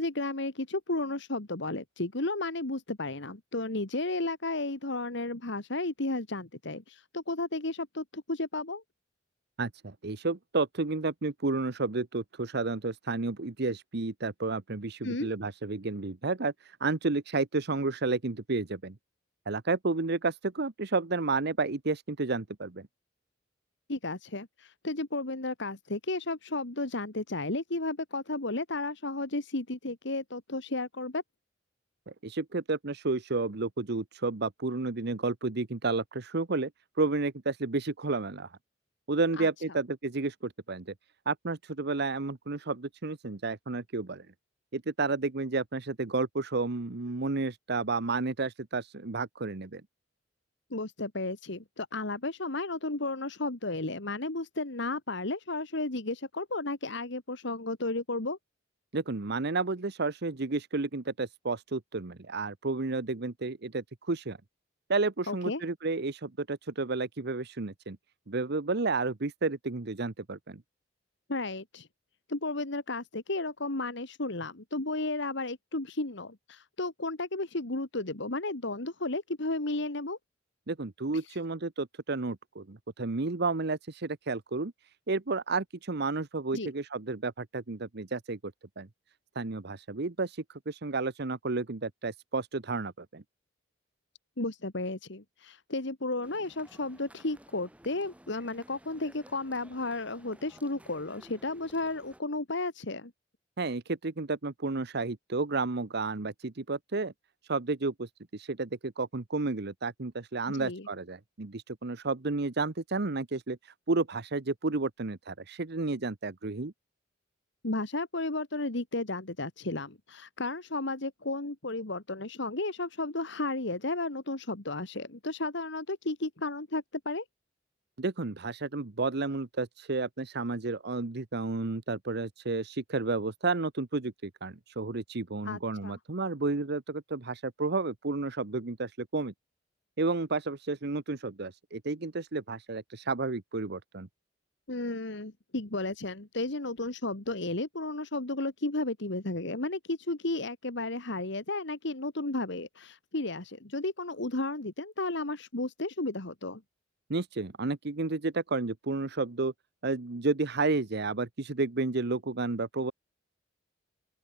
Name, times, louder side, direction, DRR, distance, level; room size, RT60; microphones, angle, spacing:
voice 1, 0.0-8.8 15.0-15.3 23.9-31.2 39.4-39.5 50.7-58.4 65.3-65.6 71.3-71.9 72.3-80.2 81.3-81.4 86.5-86.7 94.4-103.1 110.5-110.9 117.6-127.2 135.4-136.0 144.7-156.6, left 2 dB, 65° left, 2.2 m, -33 dB
voice 2, 9.6-18.9 19.5-22.9 32.2-36.7 37.0-38.5 39.1-40.9 41.3-44.3 44.7-49.8 58.9-64.4 64.9-68.0 68.3-70.6 80.7-88.9 89.3-93.2 103.6-107.1 107.4-116.7 128.0-139.3 140.0-144.1 157.1-159.5 159.8-162.9, right 3 dB, 60° right, 1.0 m, -31 dB
sound 1, 96.2-102.2, right 1 dB, 5° right, 7.7 m, -55 dB
open air
head